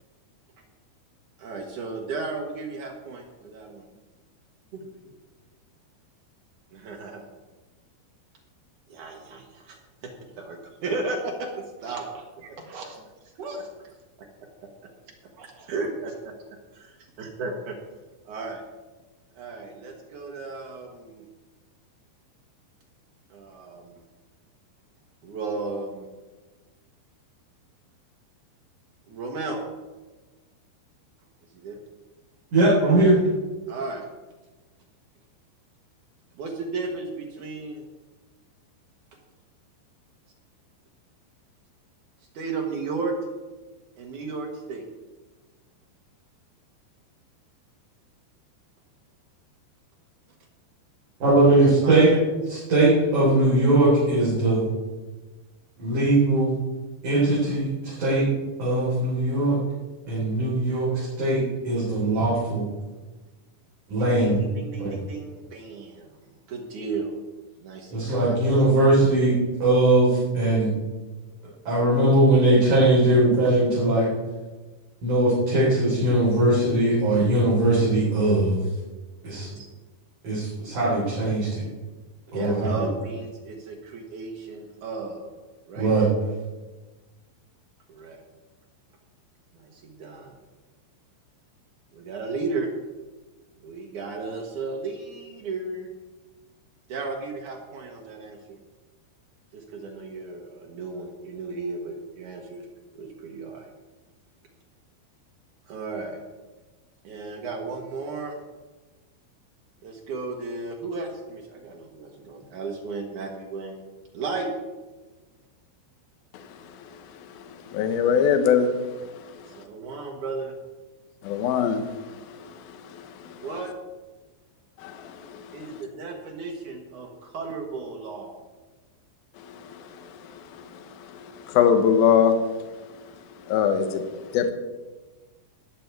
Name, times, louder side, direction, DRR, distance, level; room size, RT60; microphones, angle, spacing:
voice 1, 1.4-3.9 6.7-7.2 8.9-12.0 12.5-12.6 14.2-14.3 14.6-14.7 15.7-16.3 16.7-17.8 18.3-18.7 19.3-21.3 23.3-24.0 25.2-26.1 29.1-29.6 31.5-31.8 33.7-34.1 36.4-37.8 42.3-43.1 44.0-44.8 51.6-52.2 64.0-67.1 67.6-68.4 79.3-79.7 82.3-85.4 85.7-85.9 87.9-88.2 89.5-90.4 91.9-92.7 93.6-95.9 96.9-98.6 99.5-102.7 103.0-103.7 105.7-106.2 107.0-108.4 109.8-113.8 114.1-114.5 119.5-120.6 123.4-123.7 125.5-128.5, right 3 dB, 85° right, 0 dB, 1.7 m, -34 dB
voice 2, 4.7-5.1 11.9-12.2 12.6-13.7 15.4-15.7, right 2 dB, 60° right, 0 dB, 1.8 m, -41 dB
voice 3, 32.5-33.1 51.2-52.1 52.5-54.7 55.8-56.5 57.0-58.2 58.6-59.6 60.1-61.4 61.6-62.6 63.9-64.4 64.8-64.9 67.9-69.3 69.6-70.7 71.7-74.1 75.0-78.6 79.2-79.5 80.2-81.6 82.3-82.7 85.8-86.1, right 2 dB, 40° right, -10 dB, 5.2 m, -20 dB
voice 4, 117.7-118.7 121.2-121.9 122.3-122.4 124.8-125.2 130.0-130.1 130.7-130.8 131.3-132.4 133.5-134.0 134.3-134.5, left 7 dB, 70° left, 7 dB, 2.3 m, -21 dB
20.0 x 6.9 x 4.6 m, 1.2 s
omnidirectional pair, 5.4 m